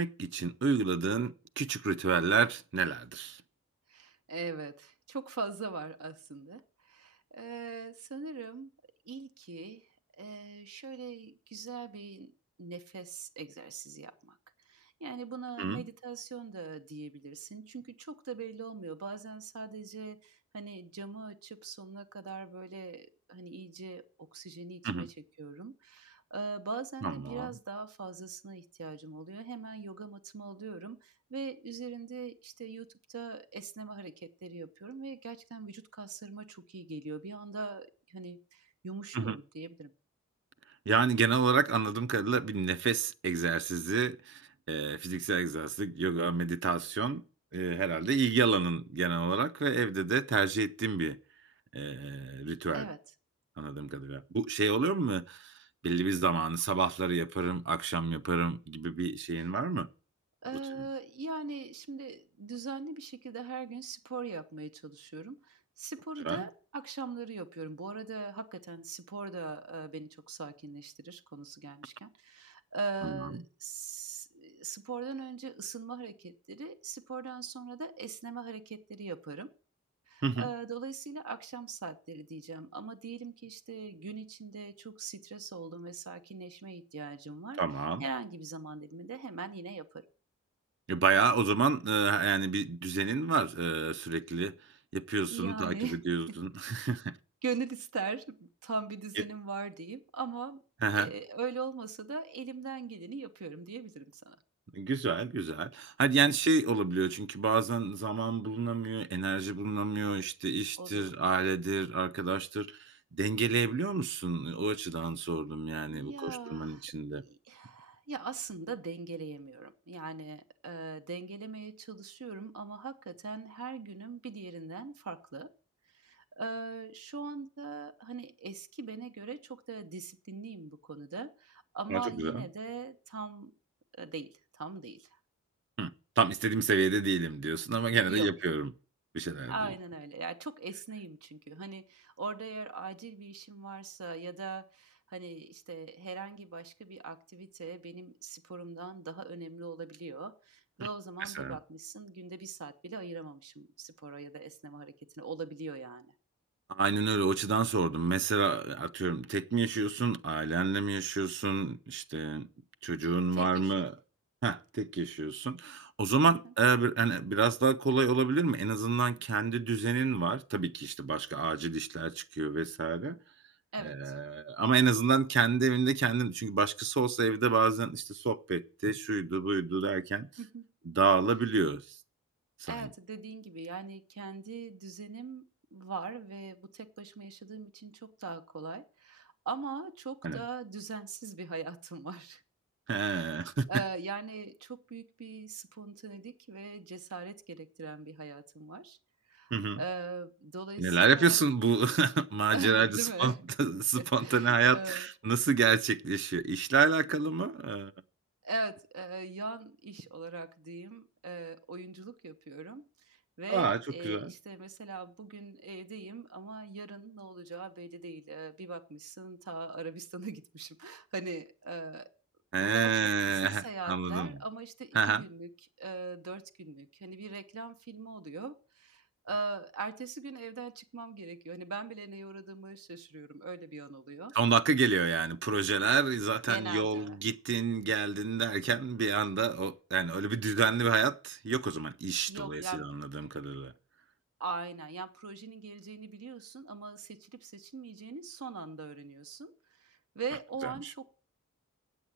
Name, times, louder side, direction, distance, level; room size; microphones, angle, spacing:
voice 1, 0.0-3.4 15.6-15.8 24.8-25.1 27.0-27.5 39.1-39.4 40.9-44.4 44.7-47.2 47.5-51.2 51.7-52.8 53.6-55.5 55.8-59.9 66.2-66.4 73.0-73.1 80.2-80.5 87.6-88.0 90.9-94.5 94.9-97.2 100.8-101.1 104.7-112.7 113.1-117.2 131.9-132.5 135.8-138.7 139.1-139.5 151.2-151.6 156.7-162.5 162.8-163.9 164.4-173.2 173.8-180.3 180.9-181.8 182.6-182.9 190.2-190.4 192.9-193.7 199.5-199.8 200.8-203.3 203.6-207.9 213.5-214.3 222.5-224.3 224.9-225.2 234.3-243.7, right 5 dB, 55° right, 0.5 m, -29 dB
voice 2, 3.9-6.6 6.9-8.7 9.1-9.9 10.2-12.3 12.6-14.4 14.7-25.1 25.4-39.9 52.7-53.0 60.4-79.5 80.1-87.6 88.0-90.0 95.3-96.4 96.8-96.9 97.4-100.6 100.9-104.4 110.8-111.1 115.9-116.9 117.2-125.5 126.0-133.5 134.0-135.1 138.1-138.3 139.5-156.1 163.3-163.9 166.3-166.5 173.7-174.1 180.4-180.6 182.7-192.4 193.1-193.4 193.7-199.0 199.3-201.4 202.5-203.4 203.9-205.1 208.4-222.1 222.6-223.0 223.3-225.5 225.8-234.3 236.5-237.2 242.3-242.9 244.4-249.5 249.8-251.1, right 4 dB, 90° right, 0.8 m, -41 dB
8.4 x 8.2 x 7.4 m
head